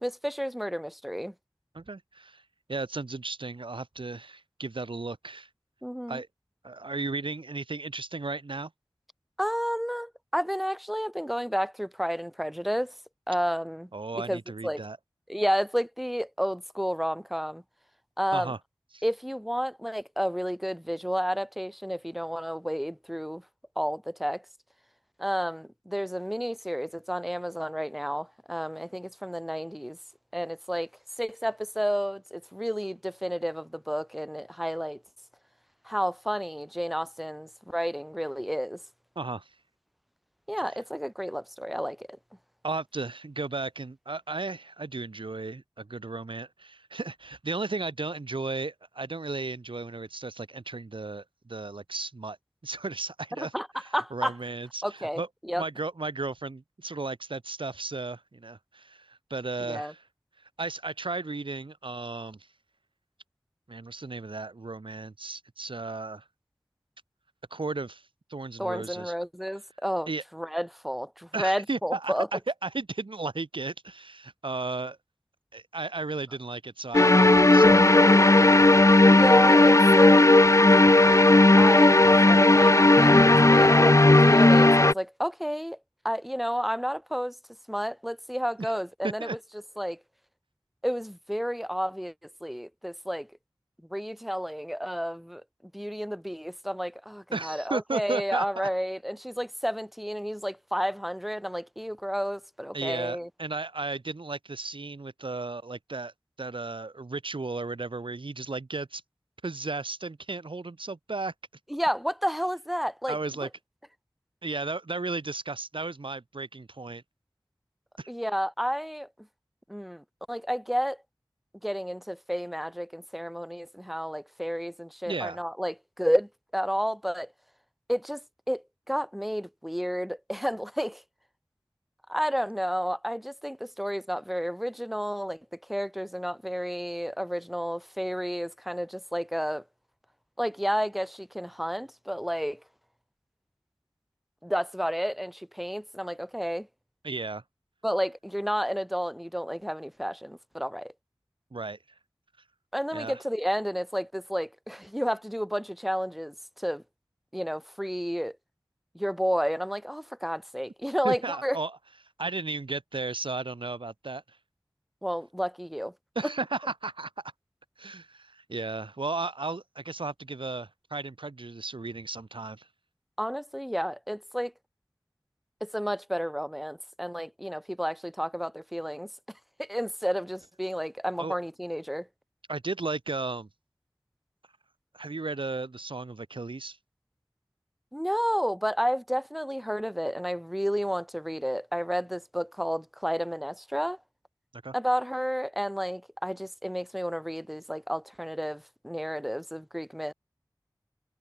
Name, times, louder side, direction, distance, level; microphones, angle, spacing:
voice 1, 0.0-1.3 5.8-6.2 9.4-12.9 13.3-13.9 14.2-14.9 15.3-17.6 18.2-18.5 19.0-23.4 23.8-24.4 25.2-30.0 30.3-30.9 31.2-35.0 35.8-38.8 40.5-42.1 53.4-54.3 54.8-55.6 59.6-59.9 68.6-72.3 79.1-85.8 86.0-87.4 87.7-89.4 89.8-90.0 90.8-92.1 92.4-93.3 93.9-95.4 95.7-103.3 111.7-113.5 118.1-119.1 119.7-121.0 121.6-127.3 127.9-128.2 128.5-131.0 132.1-135.4 135.7-139.6 140.4-142.6 144.4-146.7 147.8-150.9 152.7-156.8 157.3-158.4 158.9-161.6 165.0-165.9 166.2-166.3 173.2-174.5 175.6-179.1 179.6-182.1 187.9-194.0 194.7-200.1, equal, ahead, 3.0 m, -31 dB
voice 2, 1.7-2.4 2.7-5.5 6.1-6.3 6.6-8.7 13.9-15.0 18.3-18.6 18.9-19.0 39.1-39.5 42.6-52.4 52.6-53.5 54.1-55.3 55.5-60.0 60.4-62.4 63.7-66.2 67.5-68.0 68.3-69.1 70.1-70.2 71.3-75.0 75.5-79.2 81.1-81.2 88.6-88.7 89.0-89.4 97.3-98.4 102.7-106.1 106.4-109.0 109.4-111.3 113.1-113.5 114.4-117.0 118.0-118.1 125.1-125.4 147.0-147.4 151.5-151.8 152.9-153.2 161.0-161.8 162.2-164.4 166.1-167.1 167.8-172.7 181.2-181.3 182.5-183.5 184.9-186.8 194.6-194.7, right 3 dB, 90° right, 1.6 m, -35 dB
sound 1, 76.9-84.9, left 2 dB, 40° left, 0.8 m, -16 dB
wide cardioid pair, 40°, 8 cm